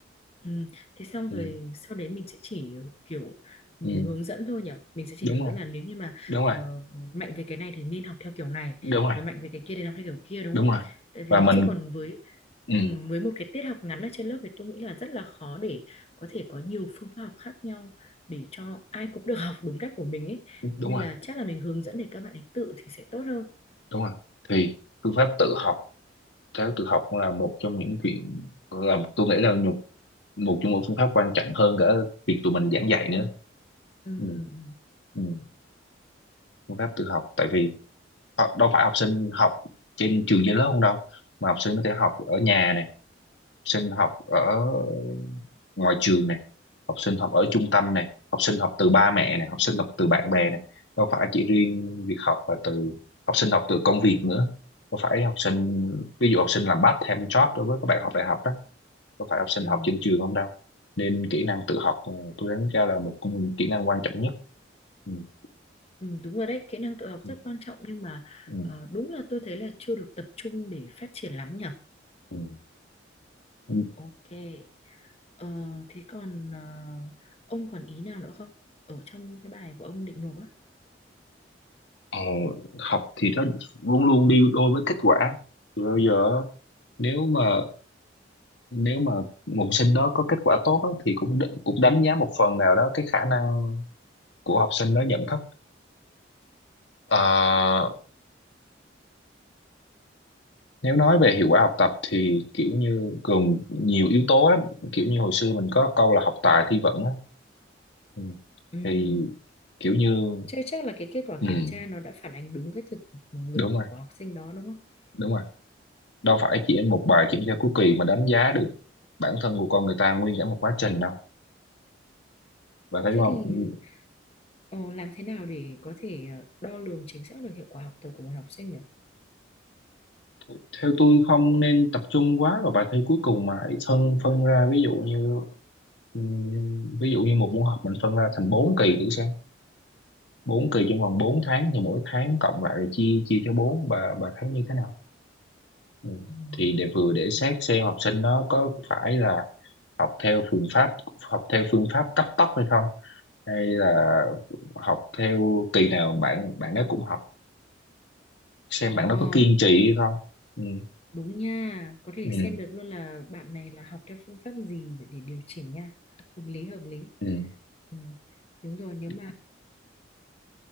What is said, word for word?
Ừm, thế xong Ừm. rồi sau đấy mình sẽ chỉ, kiểu, ừm, Ừm. hướng dẫn thôi nhỉ? Mình sẽ chỉ Đúng hướng rồi, là nếu như mà, đúng rồi. ờ, mạnh về cái này thì nên học theo kiểu này, Đúng rồi. và mạnh về cái kia thì học theo kiểu kia, đúng Đúng không? rồi, Tại và vì chứ mình còn với ừm. ừm, với một cái tiết học ngắn ở trên lớp thì tôi nghĩ là rất là khó để có thể có nhiều phương pháp học khác nhau để cho ai cũng được học đúng cách của mình ấy. Ừm, đúng Nên rồi. là chắc là mình hướng dẫn để các bạn ấy tự thì sẽ tốt hơn. Đúng rồi, thì phương pháp tự học cái tự học cũng là một trong những chuyện là tôi nghĩ là một một trong những phương pháp quan trọng hơn cả việc tụi mình giảng dạy nữa. Ừm, Ừm, ừm, ừm. ừm. Phương pháp tự học, tại vì học đâu phải học sinh học trên trường trên lớp không đâu, mà học sinh có thể học ở nhà nè, sinh học ở ngoài trường nè, học sinh học ở trung tâm nè, học sinh học từ ba mẹ nè, học sinh học từ bạn bè nè, đâu phải chỉ riêng việc học là từ học sinh học từ công việc nữa. Có phải học sinh ví dụ học sinh làm part-time job đối với các bạn học đại học á, có phải học sinh học trên trường không đâu. Nên kỹ năng tự học, ừm, tôi đánh giá là một trong kỹ năng quan trọng nhất. Ừm. Ừm, đúng rồi đấy, kỹ năng tự học Ừm. rất quan trọng nhưng mà, Ừm. ờ, đúng là tôi thấy là chưa được tập trung để phát triển lắm nhỉ? Ừm. Ừm. Ô kê. Ờ, thế còn, ờ, ông còn ý nào nữa không? Ở trong cái bài của ông định nộp á? Ờ, học thì nó luôn luôn đi đôi với kết quả. Thì bây giờ á, nếu mà nếu mà một sinh đó có kết quả tốt á, thì cũng đ cũng đánh giá một phần nào đó cái khả năng của học sinh đó nhận thức. Ờ. Nếu nói về hiệu quả học tập thì, kiểu như, gồm nhiều yếu tố lắm, kiểu như, hồi xưa mình có câu là "học tài thi vững" á. Ừm, thì, Ừm. kiểu như Thế chắc là cái kết quả kiểm ừm. tra nó đã phản ánh đúng cái thực lực Đúng rồi. của học sinh đó, đúng không? Đúng rồi. Đâu phải chỉ một bài kiểm tra cuối kỳ mà đánh giá được bản thân của con người ta nguyên cả một quá trình đâu. Bạn thấy đúng Thế hông? thì, Ừm. ờ, làm thế nào để có thể, ờ, đo lường chính xác được hiệu quả học tập của một học sinh nhỉ? Theo tôi không nên tập trung quá vào bài thi cuối cùng mà hãy phân phân ra ví dụ như, ừm, ví dụ như một môn học mình phân ra thành bốn kỳ thử xem. bốn kỳ trong vòng bốn tháng thì mỗi tháng cộng lại chia chia cho bốn, bà bà thấy như thế nào? Ừm, thì Ừm. để vừa để xét xem học sinh đó có phải là học theo phương pháp học theo phương pháp cấp tốc hay không? Hay là học theo kỳ nào bạn bạn ấy cũng học? Xem bạn đó có Ờ. kiên trì hay không? Ừm. Đúng nha, có thể xem Ừm. được luôn là bạn này là học theo phương pháp gì để để điều chỉnh nha. Hợp lý, hợp lý. Ừm. Ừm, đúng rồi, nếu mà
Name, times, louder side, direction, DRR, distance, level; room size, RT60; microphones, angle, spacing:
voice 1, 0.4-12.4 12.8-23.5 34.0-34.7 59.6-60.0 66.0-71.8 74.0-75.1 75.4-78.5 78.9-80.5 108.7-109.3 110.5-113.0 113.3-113.6 113.9-114.8 123.1-124.0 124.7-128.8 146.3-146.7 147.4-147.5 158.9-159.5 161.1-165.9 166.4-167.1 167.9-168.2 168.6-169.3, left 1 dB, 35° left, 7 dB, 1.1 m, -36 dB
voice 2, 5.2-5.5 6.3-6.6 8.8-9.2 10.5-10.8 11.3-11.7 12.7-12.9 20.6-21.0 23.9-24.1 24.5-24.7 25.0-25.8 26.5-29.8 30.4-33.3 34.2-34.4 35.2-35.4 36.7-37.7 38.4-39.6 40.0-41.0 41.4-42.9 43.7-45.4 45.8-46.4 47.0-48.1 48.3-50.6 51.0-52.9 53.3-54.5 54.9-58.6 59.3-60.5 61.0-64.4 65.1-65.3 67.2-67.3 68.5-68.7 72.3-72.6 73.7-73.9 82.1-83.5 83.8-85.4 85.8-86.5 87.0-87.7 88.7-93.8 94.5-95.4 97.1-97.9 100.8-107.2 108.2-108.4 108.8-109.3 109.8-110.5 111.4-111.7 113.6-113.9 115.2-115.4 116.2-118.7 119.2-121.2 122.9-123.7 130.5-135.5 136.1-139.3 140.5-144.9 146.0-146.3 146.6-149.5 150.0-150.9 151.2-152.9 153.5-157.2 158.7-160.2 160.6-160.8 162.2-162.6 167.2-167.5, left 2 dB, 75° left, 6 dB, 1.8 m, -23 dB
14.5 x 8.1 x 5.0 m, 0.38 s
head